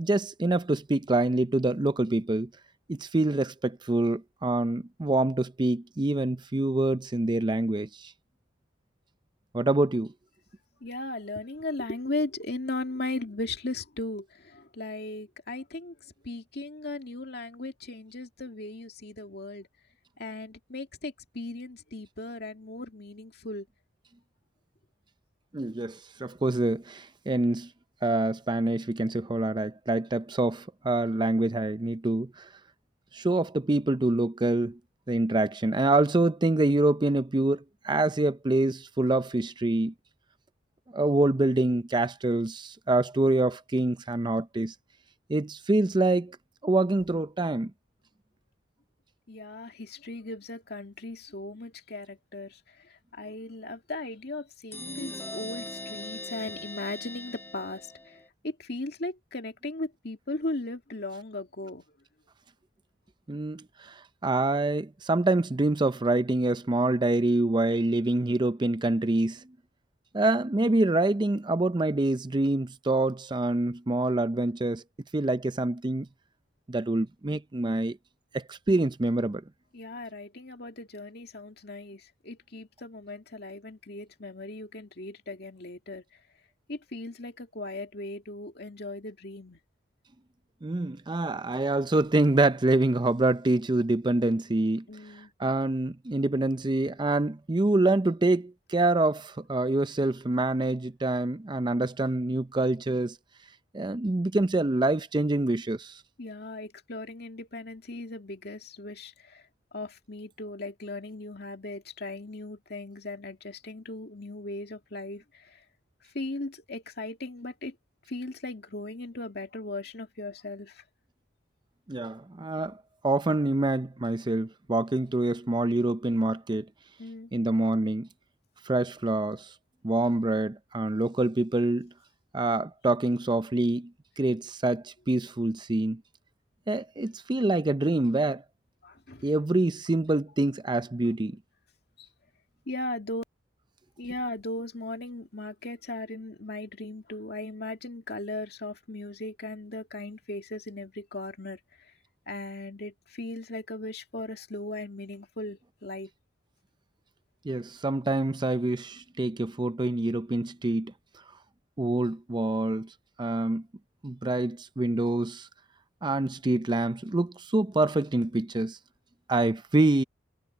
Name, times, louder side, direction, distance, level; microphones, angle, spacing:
voice 1, 0.0-2.5 2.9-8.1 9.5-10.1 25.5-27.7 28.0-32.5 33.1-34.8 35.1-39.9 40.9-44.7 45.3-46.4 46.6-47.7 63.3-69.4 70.1-74.8 75.1-76.1 76.7-78.0 78.3-79.4 90.6-94.8 95.4-103.2 103.7-106.0 121.9-126.7 127.3-128.1 128.6-129.5 129.8-131.9 132.3-133.9 134.2-136.0 136.7-138.4 139.2-141.4 157.4-160.9 161.8-162.9 163.2-163.6 164.0-165.5 166.0-168.8 169.3-170.0, right 2 dB, 25° right, 0.5 m, -26 dB
voice 2, 10.8-15.9 16.2-19.7 20.2-23.7 49.3-52.6 53.1-58.2 58.4-61.8 79.7-86.0 86.7-89.6 94.9-95.3 106.2-109.4 109.7-115.6 116.1-117.7 118.1-120.8 127.0-127.3 138.8-139.3 142.0-142.1 142.7-143.2 144.0-151.6 152.3-156.1, left 2 dB, 55° left, 2.4 m, -37 dB
sound 1, 54.7-58.3, left 1 dB, 10° left, 1.4 m, -40 dB
head